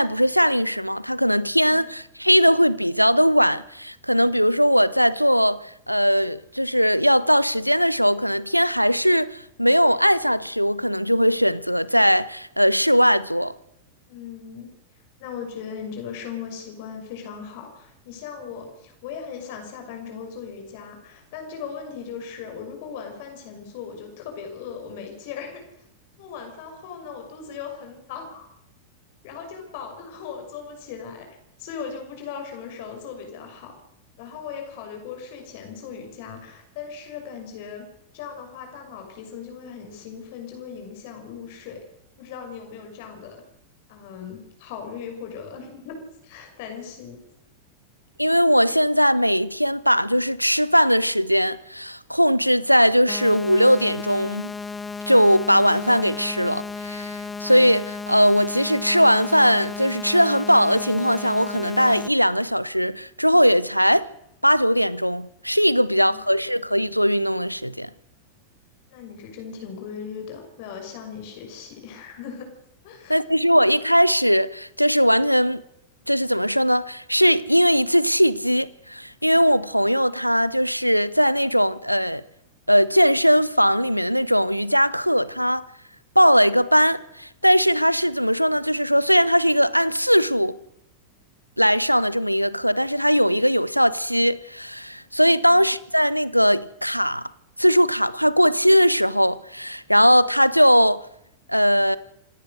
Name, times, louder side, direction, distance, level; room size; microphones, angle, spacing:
voice 1, 0.0-13.5 48.2-54.5 55.1-64.1 64.4-67.9 73.1-75.6 76.1-82.2 82.7-85.6 86.2-90.6 91.6-97.2 97.6-101.1 101.5-102.0, equal, 90° left, 0.8 m, -19 dB
voice 2, 14.1-14.7 15.2-25.6 26.2-28.5 29.2-31.3 31.6-33.8 34.2-37.9 38.1-41.8 42.2-43.4 43.9-47.2 65.8-66.3 68.9-72.5 72.8-73.2 95.4-95.7, left 7 dB, 50° left, 6.1 m, -38 dB
sound 1, 53.1-62.1, left 4 dB, 15° left, 0.9 m, -34 dB
26.5 x 17.5 x 6.5 m
figure-of-eight pair, 90°, 0 cm